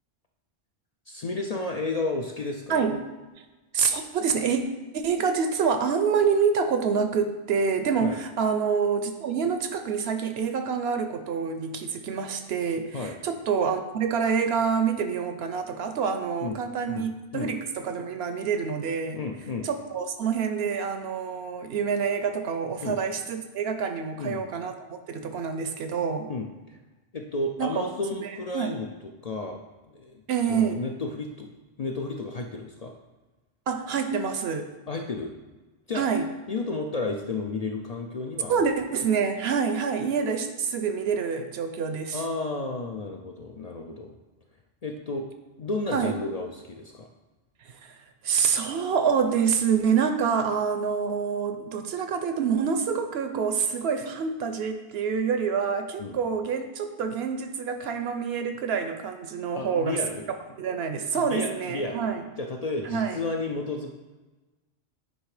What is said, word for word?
すみれさんは映画はお好きですか？はい。そうですね。え映画実はあんまり見たことなくって、でも、はい。あの、実は家の近くに最近映画館があることに気づきまして、はい。ちょっと、あの、これから映画見てみようかなとか、あとは、あの、簡うん、単に うん、う Netflix ん、とかでも今見れるので、うん、うちょっん、とその辺で、あの、有名な映画とかをおさらいうん、しつつ映画館にもうん、通おうかなと思ってるとこなんですけど、うん。えっと、アなんかマゾンおすすめ、プライムはい。とか、えっと、ネッええ、トフリと、ネットフリとか入ってるんですか？あ、入ってます。あ、入ってる。じゃあ、はい。見ようと思ったらいつでも見れる環境にはそうである。すね。はい、はい。家ですぐ見れる状況です。ああ、なるほど、なるほど。えっと、どんなジャンルはい。がお好きですか？そうですね。なんか、あの、どちらかというと、ものすごく、こう、すごいファンタジーっていうよりは、うん。結構、げ、ちょっと現実が垣間見えるくらいの感じのあ、方が好リアル。きかもしれないです。そうリア、リですね。アル。はい。じゃあ、例えば実はい。話に基づ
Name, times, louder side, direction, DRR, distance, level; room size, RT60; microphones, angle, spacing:
voice 1, 1.1-2.8 8.0-8.2 12.9-13.1 16.4-16.6 16.9-17.0 17.3-17.5 19.1-19.7 22.8-23.0 24.1-24.4 26.3-26.8 27.1-28.9 29.2-29.6 29.9-30.2 30.5-31.5 31.8-32.9 34.9-35.3 35.9-36.0 36.5-38.5 42.1-44.2 44.8-45.3 45.6-47.1 56.0-56.2 59.6-60.2 61.1-62.1 62.4-63.9, left 3 dB, 50° left, 2 dB, 0.5 m, -32 dB
voice 2, 3.7-4.6 4.9-19.2 19.6-26.3 27.6-27.9 28.2-28.8 30.3-30.8 33.7-34.7 35.9-36.3 38.5-42.2 45.9-46.2 47.6-60.0 60.6-62.2 62.8-63.2, right 6 dB, 70° right, 7 dB, 0.9 m, -27 dB
9.3 x 3.3 x 4.8 m, 1.2 s
omnidirectional pair, 1.1 m